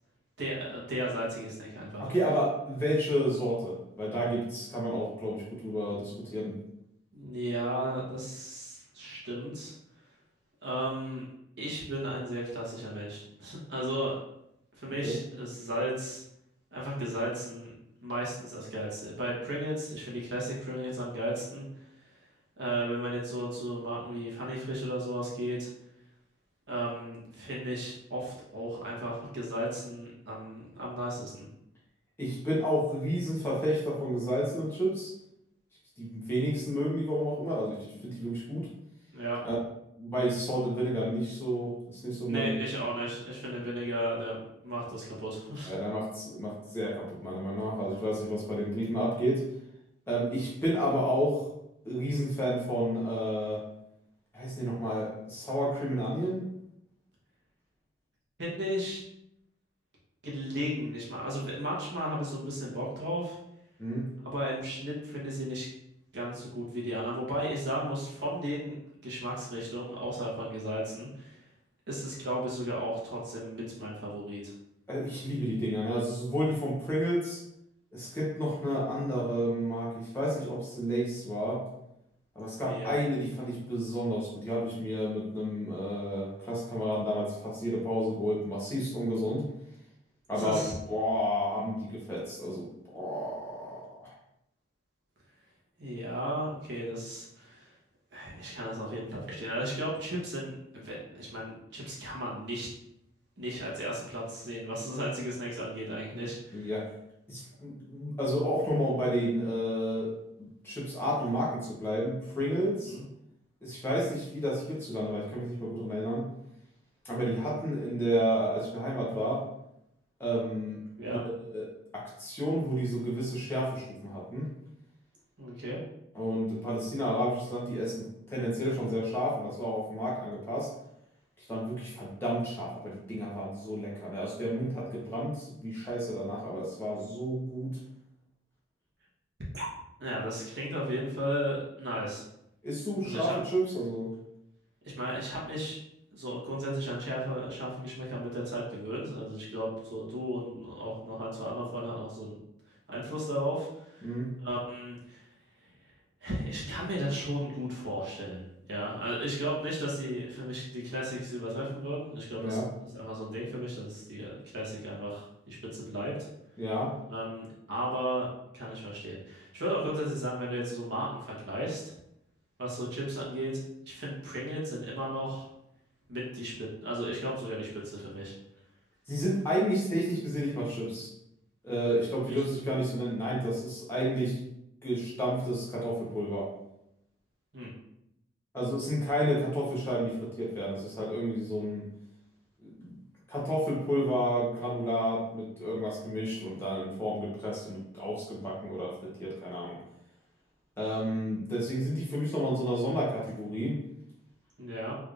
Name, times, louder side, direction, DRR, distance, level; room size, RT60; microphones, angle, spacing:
voice 1, 0.4-2.1 7.1-9.7 10.6-11.2 11.6-14.2 14.7-16.2 16.7-17.7 18.0-22.1 22.6-25.7 26.7-31.5 39.1-39.4 42.3-44.4 44.6-45.7 58.4-59.0 60.2-63.4 64.2-65.7 66.1-68.8 69.0-71.4 71.9-74.5 82.6-83.0 90.4-90.7 95.8-97.7 98.1-102.7 103.4-106.7 112.9-113.0 121.0-121.2 125.4-125.8 139.5-139.6 140.0-142.2 143.0-143.3 144.8-145.8 146.1-152.4 152.9-154.1 154.4-155.3 156.2-162.6 162.9-166.3 167.1-168.3 168.5-171.9 172.6-175.5 176.1-178.3 187.5-187.7 204.6-204.9, right 1 dB, 60° right, -4 dB, 1.2 m, -35 dB
voice 2, 2.0-6.6 15.0-15.2 32.2-35.1 36.0-38.7 39.4-39.5 40.0-42.5 45.6-49.4 50.1-51.5 51.8-53.6 54.3-56.4 63.8-64.0 74.9-77.4 77.9-81.6 82.3-89.5 90.3-90.6 90.9-92.7 92.9-94.1 106.5-106.9 107.3-110.1 110.6-112.9 113.6-116.2 117.0-119.4 120.2-120.8 121.0-121.2 121.5-121.7 121.9-124.5 126.1-130.7 131.5-137.7 142.6-144.1 154.0-154.3 162.4-162.6 166.6-166.9 179.1-181.1 181.6-184.4 184.8-186.5 188.5-191.9 192.6-193.0 193.3-199.8 200.8-203.8, equal, 15° left, -6 dB, 1.0 m, -31 dB
3.4 x 3.2 x 2.5 m, 0.78 s
head